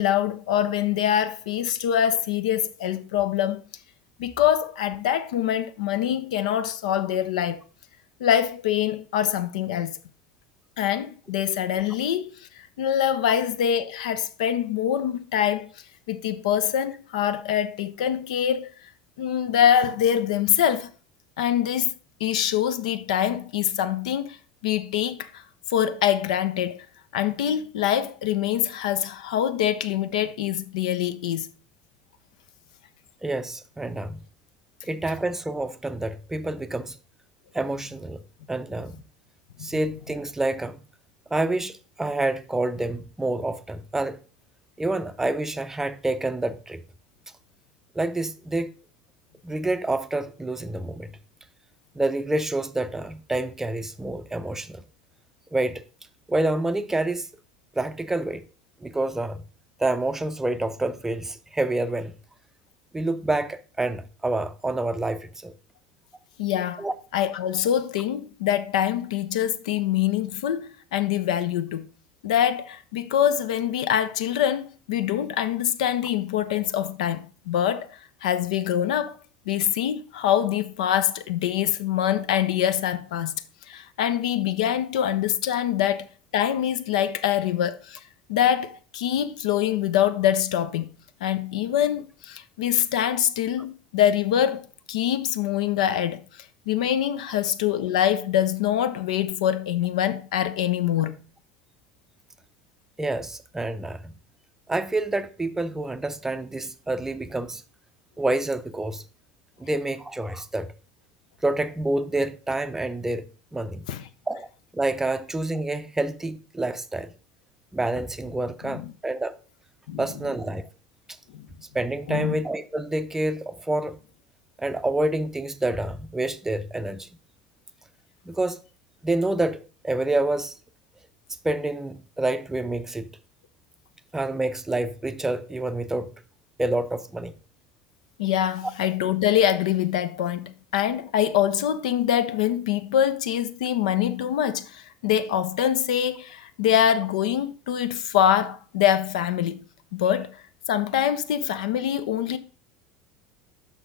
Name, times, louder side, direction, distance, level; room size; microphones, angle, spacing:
voice 1, 0.0-3.6 4.2-7.6 8.2-10.0 10.8-15.7 16.1-18.7 19.2-20.9 21.4-21.9 22.2-24.4 24.6-25.4 25.7-26.8 27.1-31.5 39.6-39.7 66.4-66.8 67.1-71.8 72.2-77.9 78.2-79.2 79.5-83.3 83.7-86.1 86.3-88.0 88.3-90.9 91.2-101.1 113.9-114.1 118.6-118.9 119.9-120.0 121.3-121.5 122.1-122.4 138.2-149.6 149.9-152.4, left 10 dB, 65° left, 0.5 m, -24 dB
voice 2, 33.2-34.2 34.8-37.0 37.5-38.2 38.5-39.0 39.6-40.8 41.3-44.2 44.8-46.8 47.9-48.7 49.4-51.1 51.9-54.8 55.5-55.8 56.3-57.3 57.8-58.4 58.8-59.4 59.8-62.1 62.9-65.5 66.8-66.9 103.0-104.1 104.7-107.6 108.2-109.0 109.6-110.7 111.4-113.2 113.5-113.9 114.3-117.1 117.7-119.3 120.0-120.7 121.7-124.0 124.6-127.1 128.2-128.6 129.0-130.6 131.4-133.1 134.1-136.1 136.6-137.3, right 2 dB, 10° right, 0.5 m, -28 dB
6.2 x 5.9 x 3.8 m
figure-of-eight pair, 70°, 4 cm